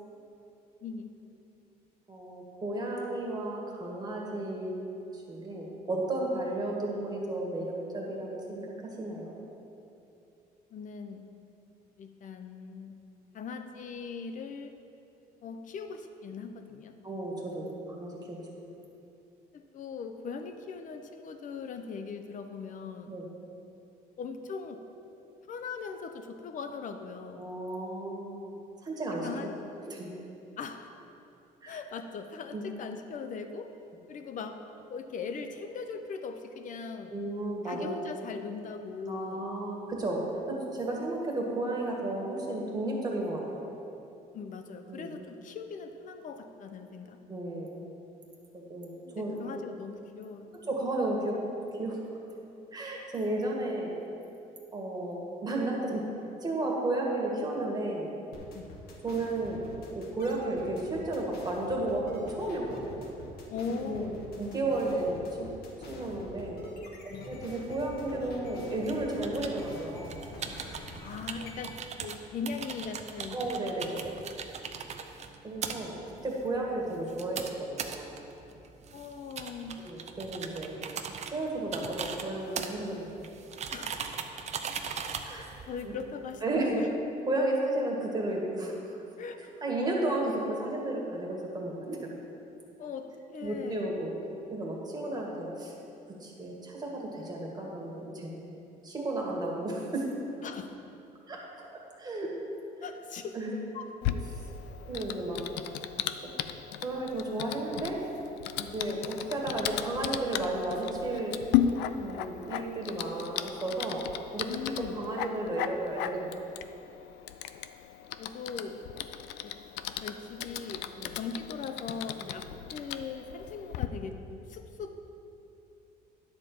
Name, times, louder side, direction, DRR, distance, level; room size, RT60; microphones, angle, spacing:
voice 1, 2.1-4.7 5.1-9.4 17.0-18.4 23.1-23.3 27.4-28.6 28.8-29.3 29.9-30.1 31.6-31.8 32.5-32.7 37.1-38.0 39.1-40.2 40.5-43.6 44.9-45.1 47.3-47.8 48.7-49.6 50.5-51.4 51.8-52.0 52.7-53.9 54.7-56.0 56.4-58.1 59.0-59.6 60.0-63.0 63.7-64.1 64.4-65.5 65.9-66.6 67.2-70.2 73.3-74.2 75.4-75.9 76.2-78.1 79.8-80.8 81.3-83.3 85.2-85.5 85.8-85.9 86.4-86.7 87.3-88.7 89.6-92.0 93.4-94.1 94.5-95.7 96.2-98.3 98.8-100.1 101.3-101.4 102.0-102.3 103.3-103.6 104.1-104.4 104.9-105.4 106.8-108.0 108.7-111.4 112.0-114.0 114.3-114.5 114.9-116.3 121.0-121.1 122.2-122.4, right 2 dB, 25° right, -2 dB, 1.9 m, -33 dB
voice 2, 10.7-11.3 12.0-13.0 13.3-14.7 15.4-16.9 19.5-23.1 24.2-24.8 25.5-27.5 29.2-29.5 30.6-30.9 31.7-33.7 34.1-34.6 34.9-37.1 37.6-39.5 44.3-47.2 49.0-50.6 58.5-58.7 63.5-64.3 67.1-67.2 71.0-73.5 78.9-79.8 83.7-84.0 85.4-86.9 89.2-89.5 92.8-93.1 93.3-94.0 100.4-100.8 102.8-103.4 103.7-103.9 114.5-115.0 118.2-118.8 119.4-119.5 120.0-125.1, left 5 dB, 50° left, 7 dB, 0.8 m, -40 dB
sound 1, 58.3-71.8, left 2 dB, 65° left, 1.4 m, -46 dB
sound 2, 68.8-86.4, right 6 dB, 40° right, 0.7 m, -40 dB
Typing, 104.0-123.9, left 10 dB, 90° left, 0.4 m, -36 dB
10.5 x 4.4 x 7.0 m, 2.8 s
cardioid pair, 110°, 17 cm